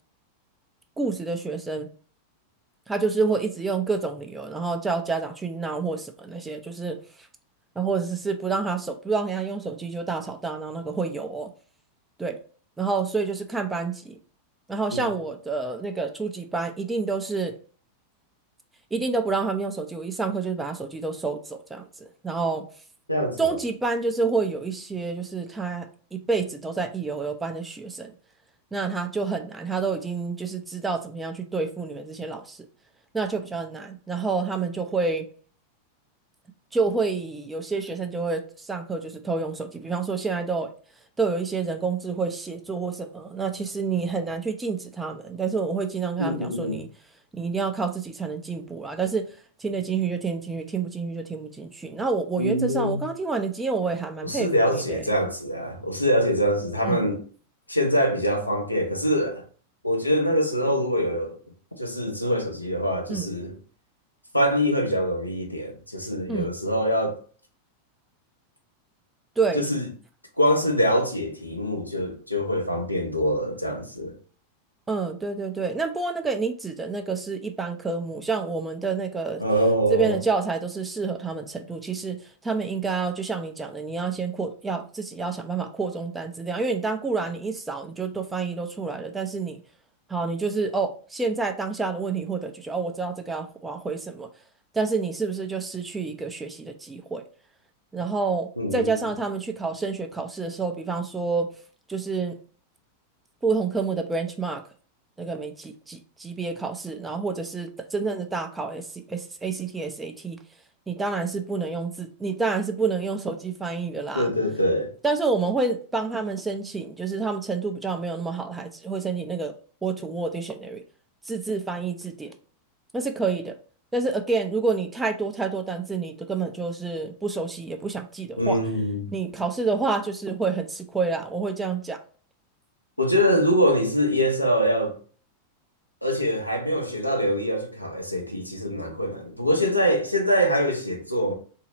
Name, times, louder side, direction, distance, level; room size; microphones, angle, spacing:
voice 1, 1.0-1.9 2.9-7.0 7.8-11.5 12.2-12.4 12.8-14.2 14.7-17.6 18.9-22.7 23.4-28.1 28.7-32.7 33.1-35.3 36.7-40.7 41.2-46.9 47.3-49.3 49.6-55.0 56.8-57.1 63.1-63.3 66.3-66.5 69.4-69.6 74.9-79.4 79.9-89.6 90.1-94.3 94.7-97.2 97.9-101.5 101.9-102.4 103.4-104.6 105.2-110.4 110.9-114.3 115.0-119.5 119.8-120.8 121.2-122.3 122.9-123.5 123.9-128.6 129.1-132.0, right 4 dB, 10° right, 0.6 m, -28 dB
voice 2, 23.1-23.6 46.2-46.8 52.4-53.0 54.2-57.2 57.7-59.4 59.8-61.4 61.8-63.6 64.3-67.2 69.5-69.9 70.4-74.1 79.4-80.2 98.6-98.9 114.1-114.9 128.4-129.1 133.0-135.0 136.0-141.3, equal, 90° left, 0.9 m, -24 dB
3.8 x 2.8 x 4.3 m
figure-of-eight pair, 90°, 0 cm